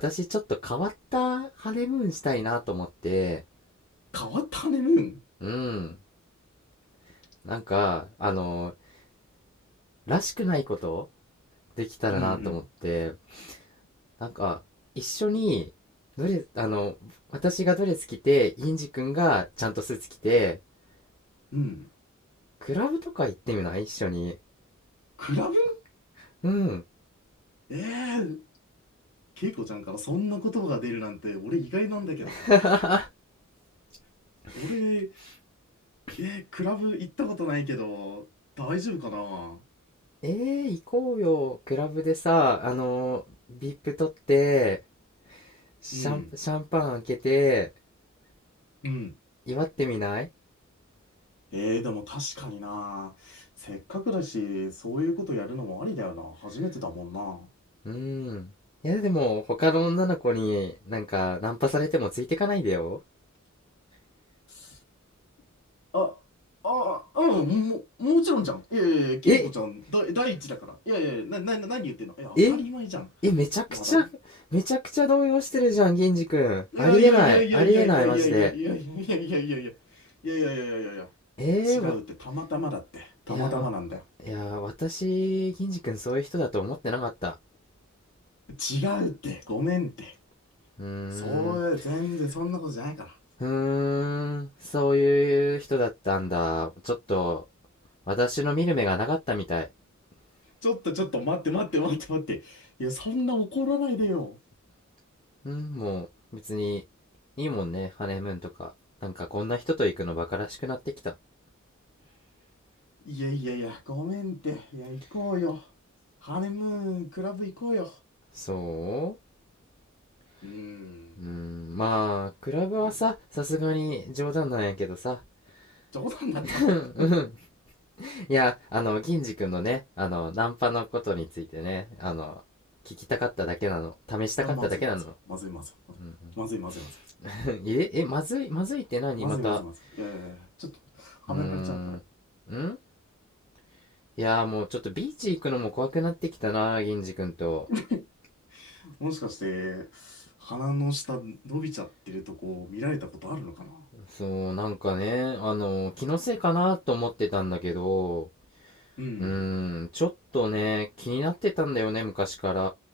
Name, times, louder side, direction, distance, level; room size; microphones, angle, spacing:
voice 1, 0.0-3.4 5.4-6.0 7.4-8.7 10.1-11.1 11.8-13.6 14.2-14.6 15.0-15.7 16.2-20.6 22.6-24.4 26.2-26.8 32.2-33.1 34.4-34.8 36.1-36.2 40.2-43.2 43.5-44.8 45.3-45.6 45.8-47.7 49.5-50.3 57.8-58.5 58.8-63.0 69.2-69.5 72.4-72.6 73.2-78.5 81.4-81.9 83.3-83.7 84.2-87.3 90.8-91.6 93.4-97.4 98.1-99.7 105.4-106.1 106.4-106.8 107.4-108.7 109.0-110.8 111.0-111.1 115.0-115.1 118.3-119.2 120.4-120.5 121.2-125.2 125.5-125.8 126.4-127.3 128.0-132.3 132.8-135.1 136.0-136.3 136.7-136.9 137.2-139.6 140.0-140.1 141.3-142.0 142.5-142.8 144.2-147.7 153.9-158.3 158.6-158.7 159.2-162.7, left 1 dB, 25° left, 0.7 m, -27 dB
voice 2, 4.1-5.2 12.1-12.6 21.5-21.9 25.2-25.7 27.7-28.4 29.4-32.4 34.5-35.1 36.1-38.3 38.6-39.6 45.9-46.3 48.8-49.1 51.5-57.5 64.5-64.8 65.9-66.2 66.6-73.1 73.7-74.0 76.7-79.7 80.2-81.1 81.7-84.0 88.6-90.1 91.1-93.2 100.6-104.4 113.1-115.7 116.2-118.0 120.4-121.2 122.8-122.9 125.9-126.7 134.4-134.8 135.3-135.6 136.4-136.9 139.2-139.7 140.0-140.7 141.0-142.0 147.7-148.0 148.5-153.8 159.0-159.4, left 2 dB, 60° left, 1.9 m, -29 dB
3.6 x 2.8 x 2.3 m
head